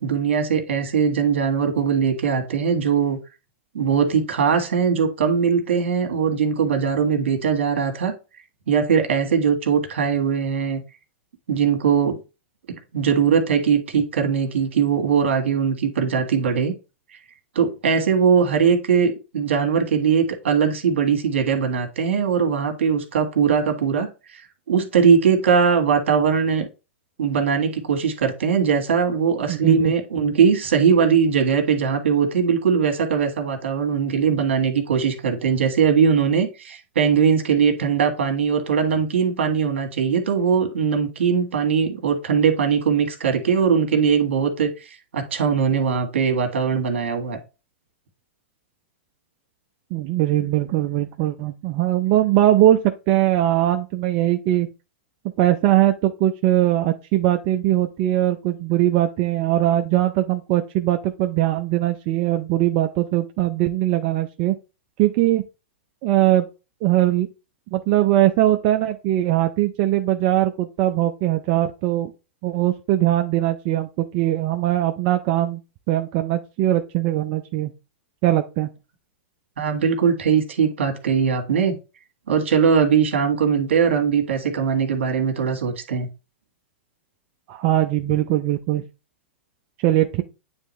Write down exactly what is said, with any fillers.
दुनिया से ऐसे जन-जानवर को वो लेके आते हैं जो बहुत ही ख़ास हैं, जो कम मिलते हैं और जिनको बाज़ारों में बेचा जा रहा था या फिर ऐसे जो चोट खाए हुए हैं, जिनको एक ज़रूरत है कि ठीक करने की कि वो और आगे उनकी प्रजाति बढ़े। तो ऐसे वो हर एक जानवर के लिए एक अलग-सी बड़ी-सी जगह बनाते हैं और वहाँ पे उसका पूरा का पूरा उस तरीके का वातावरण बनाने की कोशिश करते हैं, जैसा वो असली जी, में उनकी सही वाली जगह पे जहाँ पे वो थे, बिल्कुल वैसा का वैसा वातावरण उनके लिए बनाने की कोशिश करते हैं। जैसे अभी उन्होंने पेंगुइन्स के लिए ठंडा पानी और थोड़ा नमकीन पानी होना चाहिए, तो वो नमकीन पानी और ठंडे पानी को मिक्स करके और उनके लिए एक बहुत अच्छा उन्होंने वहाँ पे वातावरण बनाया हुआ है। जी, जी, बिल्कुल बिल्कुल। हाँ, ब, ब, बोल सकते हैं आ, अंत में यही कि पैसा है तो कुछ अ, अच्छी बातें भी होती है और कुछ बुरी बातें हैं। और आज जहाँ तक हमको अच्छी बातों पर ध्यान देना चाहिए और बुरी बातों से उतना दिल नहीं लगाना चाहिए, क्योंकि अ, हर मतलब ऐसा होता है ना कि हाथी चले बाजार कुत्ता भौंके हजार, तो वो उस पर ध्यान देना चाहिए हमको कि हमें अपना काम स्वयं करना चाहिए और अच्छे से करना चाहिए। क्या लगता है? हाँ, बिल्कुल ठीक ठीक बात कही आपने। और चलो अभी शाम को मिलते हैं और हम भी पैसे कमाने के बारे में थोड़ा सोचते हैं। हाँ जी, बिल्कुल बिल्कुल। चलिए ठीक।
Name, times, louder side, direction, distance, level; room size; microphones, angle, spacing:
voice 1, 0.0-3.2 3.7-8.1 8.7-10.8 11.5-12.2 12.9-16.7 17.5-24.4 24.7-26.7 27.2-47.4 79.6-81.8 82.3-86.1, right 6 dB, 75° right, 1.6 m, -20 dB
voice 2, 29.5-29.9 49.9-52.8 53.1-54.7 55.4-64.6 65.0-65.4 66.0-66.5 66.8-67.3 67.7-72.1 72.4-75.6 75.9-77.7 78.2-78.7 87.5-88.8 89.8-90.2, right 13 dB, 45° right, 0.6 m, -20 dB
9.0 x 3.3 x 3.1 m
hypercardioid pair, 125°, 7 cm